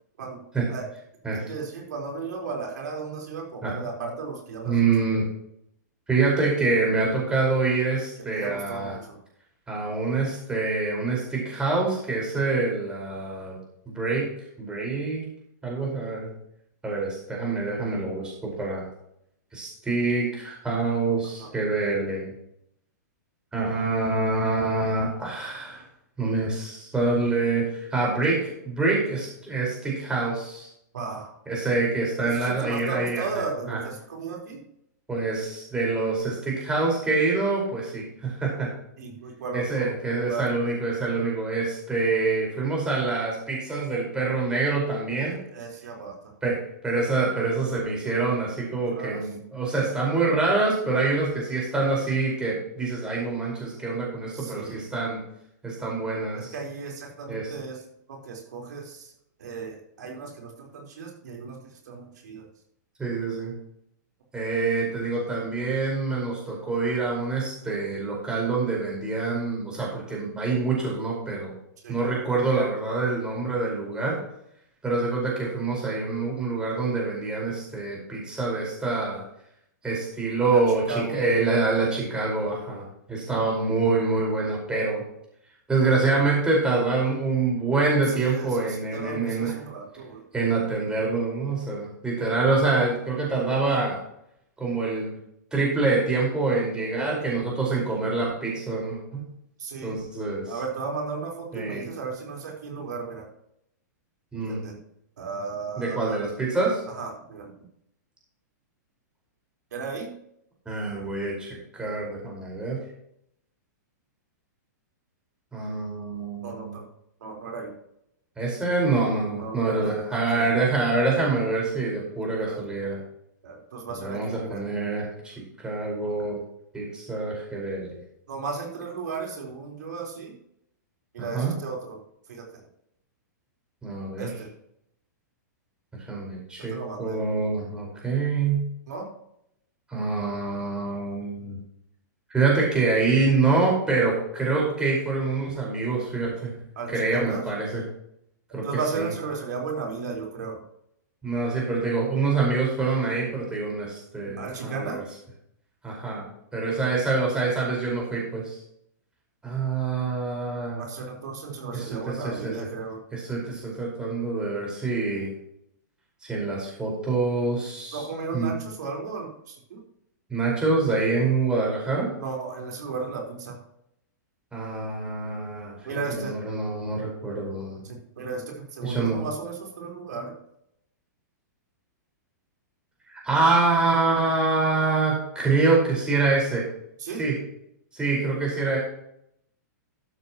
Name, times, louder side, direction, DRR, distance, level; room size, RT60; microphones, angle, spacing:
voice 1, 1.3-4.9 8.3-9.2 15.6-15.9 21.4-21.5 30.9-31.3 32.2-34.6 39.0-40.5 45.3-46.3 48.8-49.3 54.3-54.9 56.3-59.1 59.4-62.5 71.8-72.0 80.5-81.2 88.1-90.2 99.6-100.0 100.5-103.3 104.4-104.8 105.2-106.2 106.9-107.5 109.7-110.1 116.4-116.8 117.2-117.7 119.4-120.5 122.4-122.7 123.4-124.6 128.3-130.3 131.1-132.0 132.3-132.5 134.2-134.5 136.7-137.2 138.9-139.1 146.8-147.4 148.6-150.6 154.4-155.0 160.8-163.0 167.9-169.8 172.2-173.6 175.8-176.4 177.9-180.4 187.0-187.2, right 4 dB, 75° right, -1 dB, 4.3 m, -35 dB
voice 2, 4.6-5.2 6.1-8.9 9.7-13.6 13.9-14.3 14.6-15.2 15.6-16.3 16.8-18.9 19.5-22.3 23.5-25.8 26.2-27.6 27.9-30.7 31.5-33.2 33.7-33.8 35.1-38.7 39.5-45.4 46.4-46.5 46.8-55.2 55.6-56.5 57.3-57.4 63.0-63.5 64.3-71.5 71.9-74.2 74.8-79.2 79.8-85.0 85.7-89.5 90.3-94.0 94.6-95.2 95.5-99.2 99.8-100.4 101.5-101.8 104.3-104.6 105.8-106.8 110.6-112.8 115.5-116.7 118.4-123.0 124.0-125.3 125.6-126.4 126.7-127.9 131.3-131.5 133.8-134.3 136.1-138.7 139.9-141.6 142.3-146.5 146.9-147.8 148.5-148.6 148.9-149.1 151.2-155.0 155.8-156.2 156.5-158.6 159.4-160.8 161.7-161.9 162.2-162.7 163.1-165.3 166.2-168.0 168.3-168.5 170.3-172.1 174.5-177.9 178.8-179.2 183.1-186.6 187.2-187.3 187.9-188.8, right 3 dB, 10° right, -3 dB, 4.9 m, -26 dB
13.0 x 9.4 x 3.1 m, 0.73 s
hypercardioid pair, 140°, 10 cm